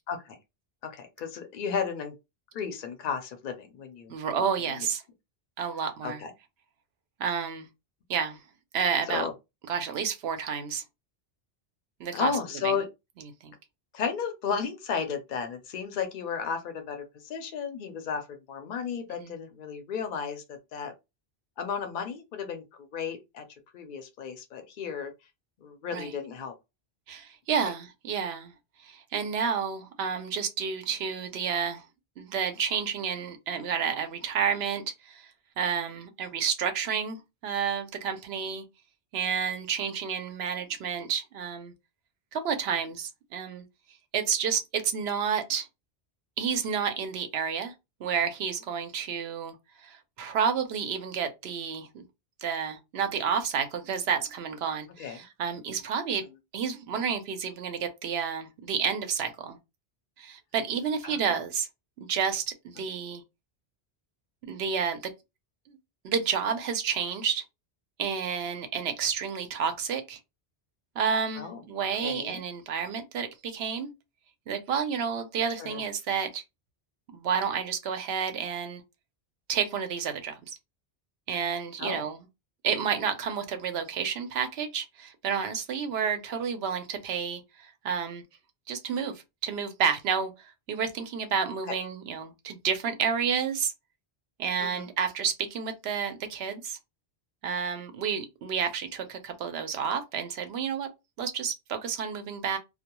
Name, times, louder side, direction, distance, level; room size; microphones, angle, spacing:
voice 1, 0.8-2.1 2.5-4.9 6.0-6.3 9.1-9.3 12.1-12.9 13.9-20.9 21.6-23.4 23.7-25.1 25.6-26.5 27.6-27.7 55.0-55.2 61.0-61.4 71.3-71.6 72.0-72.4 75.6-75.8 81.8-82.0 91.7-91.8 94.6-94.9, left 6 dB, 60° left, 0.7 m, -34 dB
voice 2, 4.1-5.0 5.6-6.2 7.2-7.7 8.1-8.4 8.7-9.3 9.7-10.8 12.0-12.3 12.6-12.7 13.4-13.5 19.2-19.3 25.9-26.1 27.1-28.5 28.8-31.8 32.2-35.3 35.6-38.6 39.1-41.7 42.3-43.6 44.1-45.7 46.4-47.7 48.0-49.6 49.8-52.0 52.4-56.2 56.5-59.6 60.2-61.7 62.0-63.2 64.5-65.0 65.7-65.8 66.0-67.4 68.0-70.2 71.0-73.9 74.5-76.4 77.1-78.8 79.5-80.5 81.3-82.2 82.6-88.2 88.7-89.1 89.4-93.7 94.4-96.8 97.4-100.9 101.2-102.6, right 7 dB, 80° right, 0.8 m, -30 dB
2.2 x 2.2 x 2.9 m
omnidirectional pair, 1.1 m